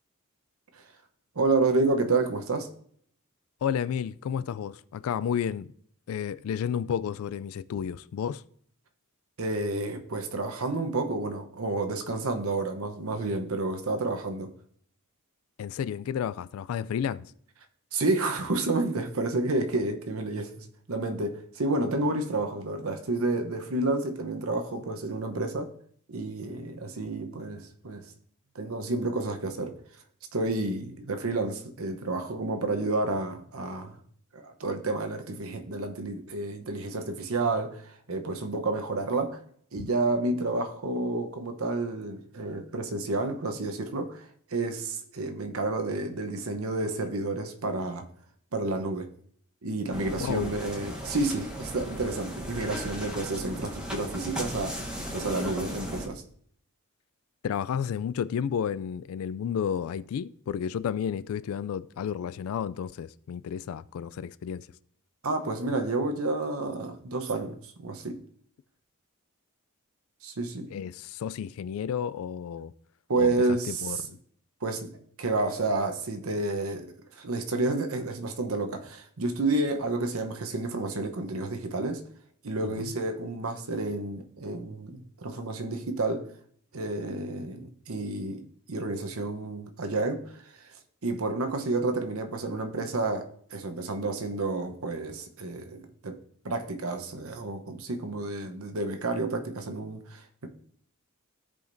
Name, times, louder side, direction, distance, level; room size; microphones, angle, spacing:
voice 1, 1.3-2.7 9.4-14.5 17.9-25.7 26.1-28.0 28.5-29.8 30.3-34.0 34.3-39.4 39.7-48.1 48.5-49.1 49.6-54.8 55.1-56.2 65.2-68.2 70.2-70.7 73.1-74.0 74.6-74.9 75.2-82.0 82.4-86.3 86.7-96.2 96.4-100.5, right 2 dB, 75° right, 0.9 m, -30 dB
voice 2, 3.6-5.7 6.1-8.4 15.6-17.3 50.2-50.5 57.4-64.7 70.7-72.7 73.1-74.2 82.6-82.9, left 8 dB, 70° left, 0.3 m, -32 dB
sound 1, 49.9-56.1, equal, 5° right, 1.4 m, -37 dB
15.0 x 5.0 x 2.6 m
head